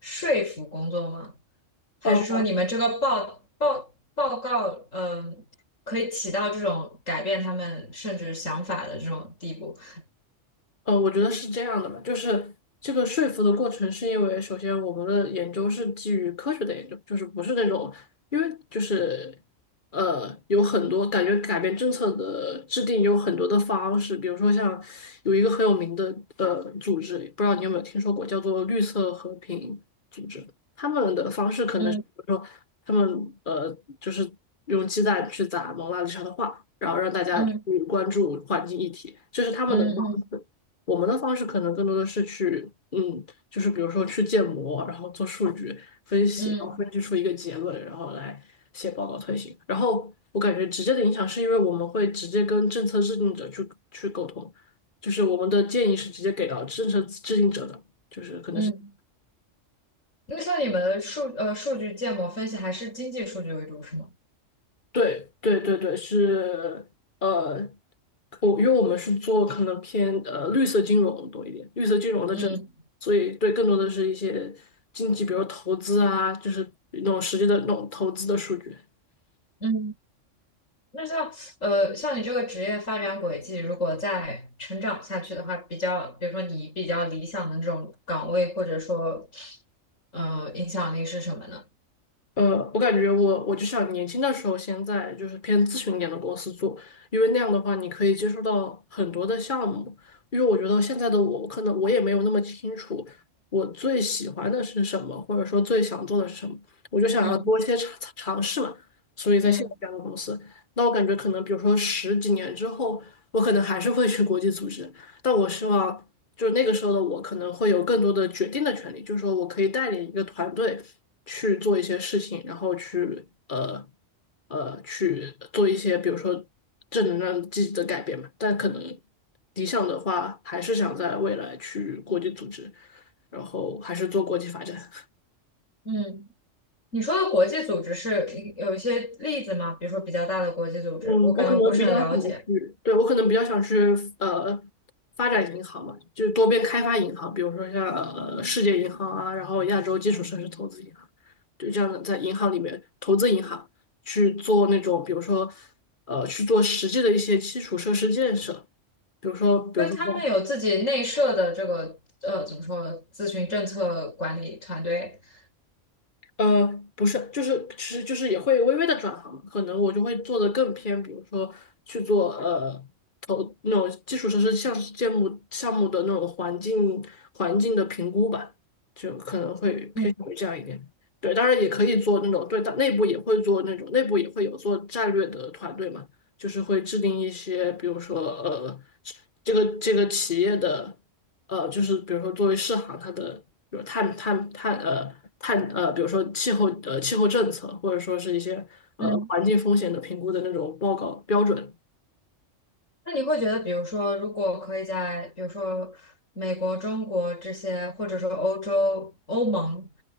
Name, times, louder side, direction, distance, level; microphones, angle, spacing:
voice 1, 0.0-1.3 2.0-3.9 4.2-5.4 5.9-10.0 31.8-32.0 37.3-37.6 39.7-40.2 46.4-46.8 58.5-58.9 60.3-64.1 72.3-72.7 79.6-79.9 80.9-89.6 90.1-91.7 107.2-107.5 109.4-109.7 135.8-136.3 136.9-142.4 159.8-165.4 180.0-180.1 199.0-199.3 203.1-209.9, left 1 dB, 80° left, 6.3 m, -28 dB
voice 2, 2.0-2.5 10.9-12.5 12.8-18.0 18.3-19.3 19.9-29.8 30.1-30.5 30.8-32.0 32.3-32.6 32.9-33.8 34.0-34.3 34.7-40.4 40.9-43.3 43.5-48.4 48.7-54.5 55.0-57.8 58.1-58.7 64.9-66.9 67.2-67.7 68.4-72.6 73.0-74.6 74.9-78.8 92.4-99.9 100.3-103.2 103.5-106.6 106.9-108.8 109.2-116.0 116.4-120.9 121.3-123.9 124.5-126.4 126.9-129.0 129.6-132.7 133.3-135.0 141.0-144.7 145.2-150.9 151.6-153.7 154.1-155.7 156.1-158.6 159.2-160.2 166.4-172.9 173.3-178.5 179.0-180.9 181.2-186.1 186.4-189.2 189.5-190.9 191.5-193.4 193.7-198.7 199.0-201.7, left 3 dB, 40° left, 1.2 m, -25 dB
omnidirectional pair, 1.3 m